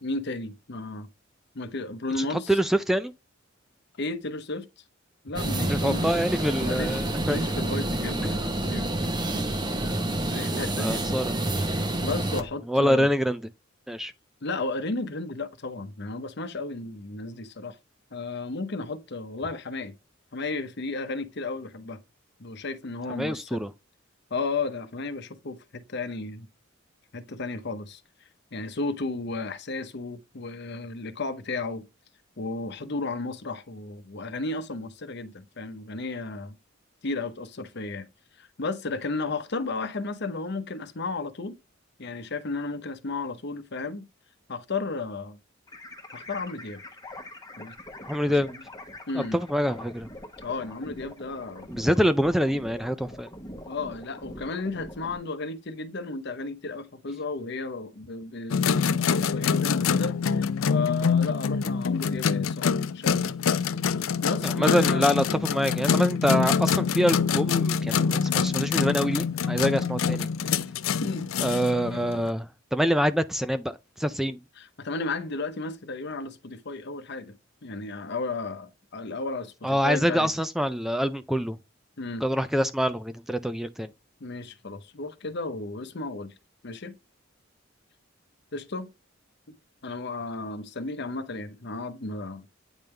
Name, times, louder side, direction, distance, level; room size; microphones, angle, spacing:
voice 1, 0.0-1.1 1.5-2.6 4.0-4.7 5.2-6.1 6.6-8.9 9.2-9.6 10.3-11.1 11.6-13.1 14.4-17.8 18.1-19.9 20.3-22.0 22.4-23.6 24.3-26.5 27.1-28.0 28.5-31.9 32.4-36.6 37.0-38.1 38.4-41.6 42.0-44.1 44.5-45.4 46.1-46.8 47.6-47.8 48.3-48.6 49.1-49.4 50.4-51.7 53.7-60.4 60.7-63.3 64.2-65.1 71.0-71.3 74.6-77.4 77.6-80.3 82.0-82.3 84.2-86.3 86.6-86.9 88.5-88.9 89.5-89.6 89.8-92.5, left 3 dB, 60° left, 0.8 m, -33 dB
voice 2, 2.2-3.1 5.7-7.4 10.8-11.6 12.7-13.4 13.9-14.1 23.2-23.7 48.1-48.6 49.2-50.1 51.7-53.3 64.4-70.3 71.4-74.4 79.6-81.6 82.2-83.9, equal, ahead, 0.3 m, -25 dB
sound 1, 5.4-12.4, right 1 dB, 20° right, 0.8 m, -28 dB
sound 2, 45.7-55.2, left 1 dB, 20° left, 1.1 m, -44 dB
sound 3, 58.5-72.3, left 6 dB, 90° left, 0.5 m, -25 dB
9.0 x 3.5 x 3.2 m
head